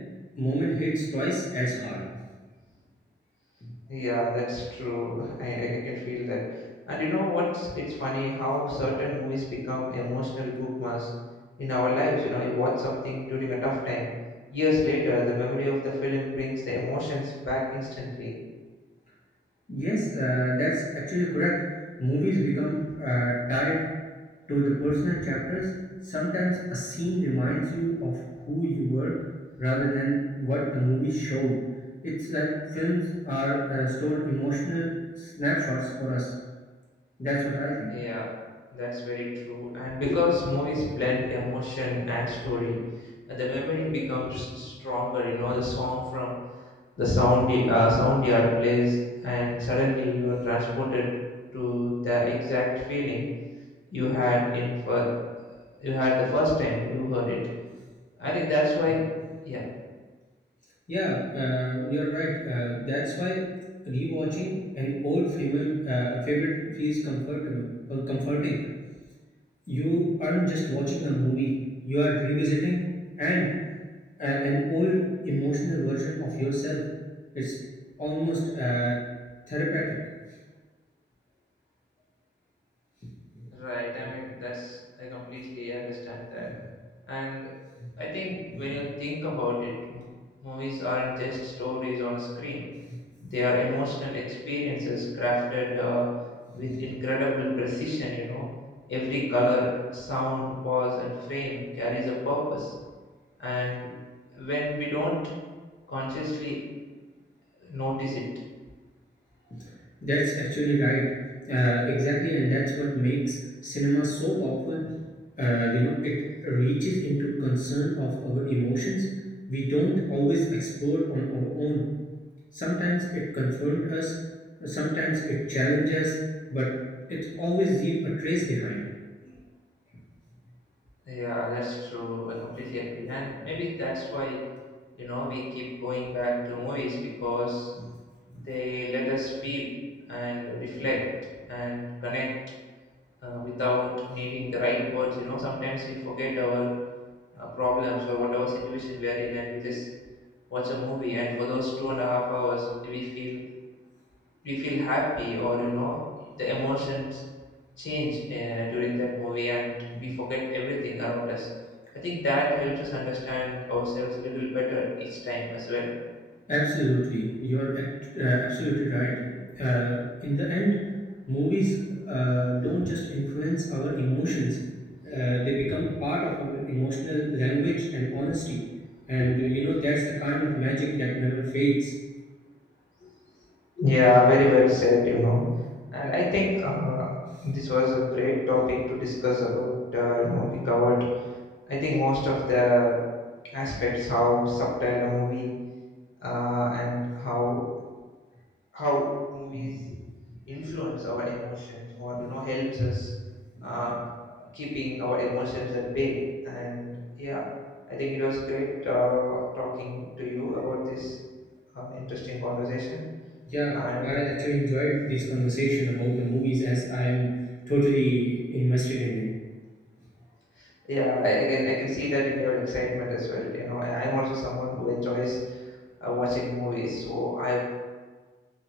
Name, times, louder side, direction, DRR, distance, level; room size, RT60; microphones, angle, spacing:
voice 1, 0.4-2.0 5.4-5.5 19.7-23.8 24.5-25.7 26.0-28.1 28.5-29.1 29.6-31.5 32.0-34.9 35.2-36.3 37.2-37.9 60.9-63.4 63.9-67.6 67.9-68.6 69.7-71.5 71.8-72.8 73.2-73.5 74.2-76.8 77.3-77.7 78.0-79.0 79.5-79.9 83.4-83.5 86.3-86.6 88.5-88.8 96.5-96.8 110.0-111.0 111.5-113.4 113.6-114.8 115.4-119.1 119.5-121.8 122.5-124.1 124.6-126.2 126.5-126.7 127.1-128.8 129.2-129.3 140.7-140.9 159.9-160.1 166.5-167.8 168.1-170.8 171.3-174.6 175.0-178.6 179.1-181.9 199.5-199.8 203.5-203.9 213.5-217.3 217.7-219.3, equal, 45° left, -6 dB, 1.0 m, -27 dB
voice 2, 3.9-6.4 6.9-11.1 11.6-14.1 14.5-18.3 37.9-38.3 38.7-42.8 43.3-46.3 47.0-51.1 51.5-53.2 53.9-55.1 55.8-57.4 58.2-59.0 59.5-59.6 83.5-86.5 87.1-87.5 88.0-90.0 90.4-92.6 93.2-96.1 96.5-98.5 98.9-102.7 103.4-103.9 104.3-105.2 105.9-106.6 107.6-108.3 131.1-134.4 134.9-137.7 138.5-139.7 140.1-141.1 141.5-142.3 143.2-146.7 147.3-149.9 150.5-153.4 154.4-157.2 157.8-159.7 160.0-161.5 161.9-165.9 172.6-172.7 179.2-179.3 183.8-185.4 185.9-187.1 187.4-191.0 191.7-193.0 193.5-195.5 196.2-197.6 198.7-199.8 200.5-203.1 203.6-204.0 204.3-206.9 207.2-207.4 207.9-211.2 211.7-213.0 213.7-214.3 220.6-225.4 226.0-227.6, left 2 dB, 90° left, -5 dB, 0.9 m, -28 dB
2.8 x 2.7 x 2.8 m, 1.4 s
wide cardioid pair, 85°, 19 cm